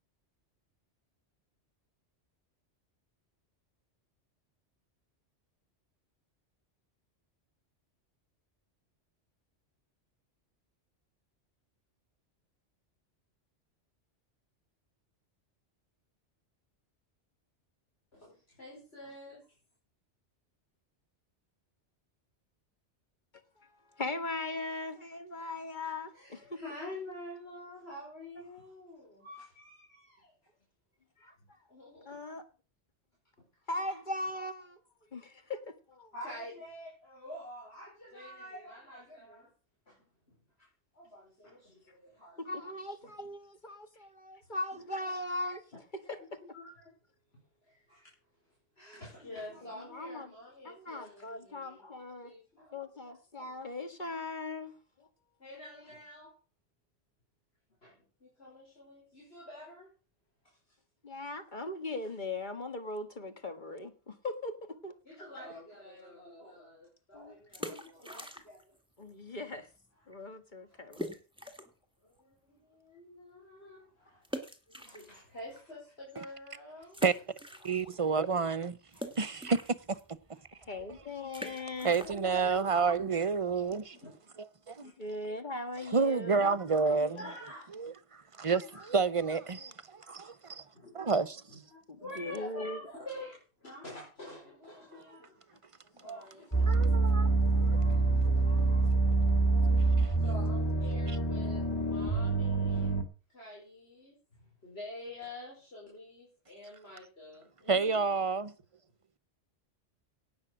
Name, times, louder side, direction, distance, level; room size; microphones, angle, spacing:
voice 1, 18.6-19.5 26.1-30.3 31.7-32.1 33.9-34.0 36.1-39.5 39.9-40.0 41.0-42.7 43.0-43.3 44.7-45.2 46.1-46.3 46.5-46.9 47.9-48.0 48.8-51.8 52.2-53.6 55.4-56.3 57.8-57.9 58.2-59.9 65.1-68.6 72.2-72.4 72.8-74.2 74.7-77.0 78.9-79.0 81.8-83.2 84.0-84.1 84.8-84.9 85.2-85.4 86.4-86.5 87.0-87.7 88.6-88.9 90.8-91.1 91.5-95.4 95.9-96.9 100.2-102.9 103.3-104.1 104.6-108.2, left 1 dB, 65° left, 5.2 m, -48 dB
voice 2, 24.0-26.6 31.2-31.4 32.1-32.4 33.7-34.8 35.1-36.1 42.4-45.6 45.9-46.4 49.3-49.4 49.8-50.3 50.6-52.3 52.7-55.1 61.0-65.3 67.1-67.3 67.6-67.8 68.1-68.2 69.0-69.7 70.1-71.1 80.7-82.0 85.0-86.6 89.6-89.7 91.9-92.8, left 2 dB, 45° left, 1.8 m, -39 dB
sound 1, 67.4-68.8 69.0-69.1 69.7-69.8 70.1-70.2 70.9-71.8 72.3-72.4 74.2-75.6 76.1-76.2 76.9-78.1 78.4-83.9, equal, 5° right, 1.8 m, -44 dB
voice 3, 77.6-78.8 79.2-80.0 81.5-81.6 81.8-84.0 84.7-84.8 85.9-87.2 87.8-90.6 90.9-91.4 96.7-97.3 97.7-98.1 98.5-98.8 100.0-100.1 107.7-108.5, right 4 dB, 35° right, 0.6 m, -30 dB
sound 2, 96.5-103.0, right 3 dB, 20° left, 1.9 m, -26 dB
17.5 x 7.3 x 6.3 m
omnidirectional pair, 1.2 m